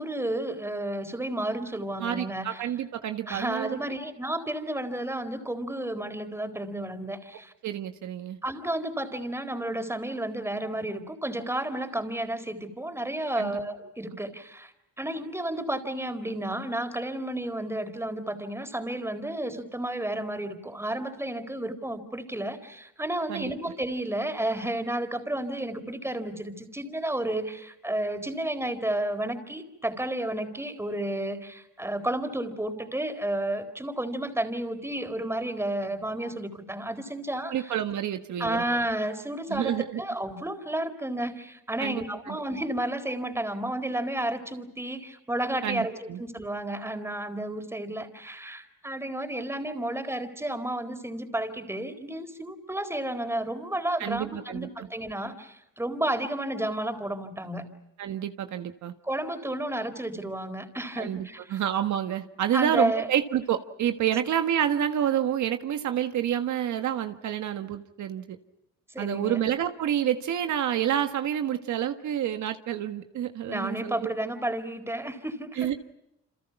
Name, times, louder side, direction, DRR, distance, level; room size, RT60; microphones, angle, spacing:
voice 1, 0.0-2.6 3.3-7.5 8.4-37.7 38.4-57.7 59.0-61.6 62.5-63.1 68.9-69.4 73.5-75.8, right 1 dB, 10° right, 8 dB, 4.1 m, -32 dB
voice 2, 2.0-3.8 7.6-8.4 13.4-13.6 23.3-23.5 37.5-38.6 39.5-40.0 41.8-42.4 45.6-46.2 54.0-54.9 58.0-58.9 61.0-68.4 69.0-74.1 75.6-75.8, right 10 dB, 75° right, 7 dB, 1.6 m, -28 dB
29.5 x 27.0 x 6.0 m, 0.88 s
cardioid pair, 90°, 30 cm